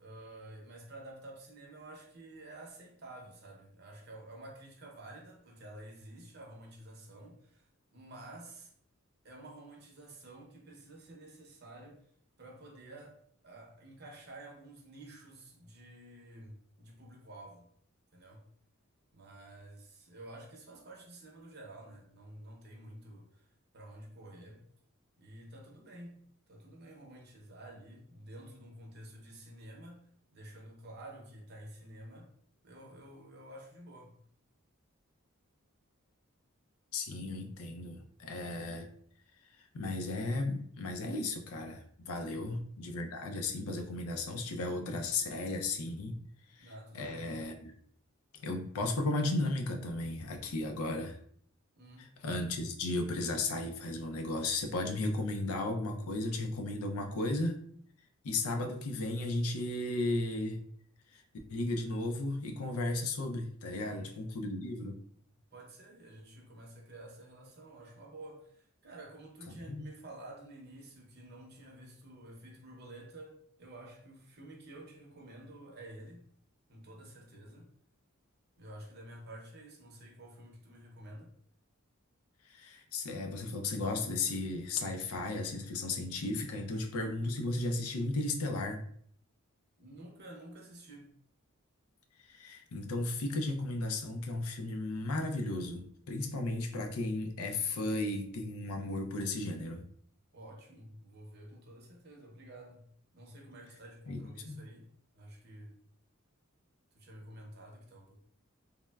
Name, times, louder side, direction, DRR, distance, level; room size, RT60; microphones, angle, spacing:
voice 1, 0.0-8.7 9.2-12.0 12.4-13.2 13.4-17.7 18.1-18.4 19.1-23.5 23.7-24.6 25.2-32.3 32.6-34.1 42.1-42.5 46.6-47.4 51.7-52.1 63.7-64.1 65.5-76.3 76.7-77.7 78.6-81.3 89.8-91.1 100.3-102.8 103.1-105.8 106.9-108.2, right 1 dB, 50° right, -1 dB, 0.7 m, -51 dB
voice 2, 36.9-38.9 39.7-46.2 46.6-47.7 48.4-51.2 52.0-57.6 58.2-60.6 61.1-61.2 61.5-65.0 69.5-69.8 82.5-88.8 92.2-99.8 104.1-104.6, left 2 dB, 90° left, 5 dB, 0.4 m, -35 dB
3.2 x 2.1 x 2.2 m, 0.62 s
head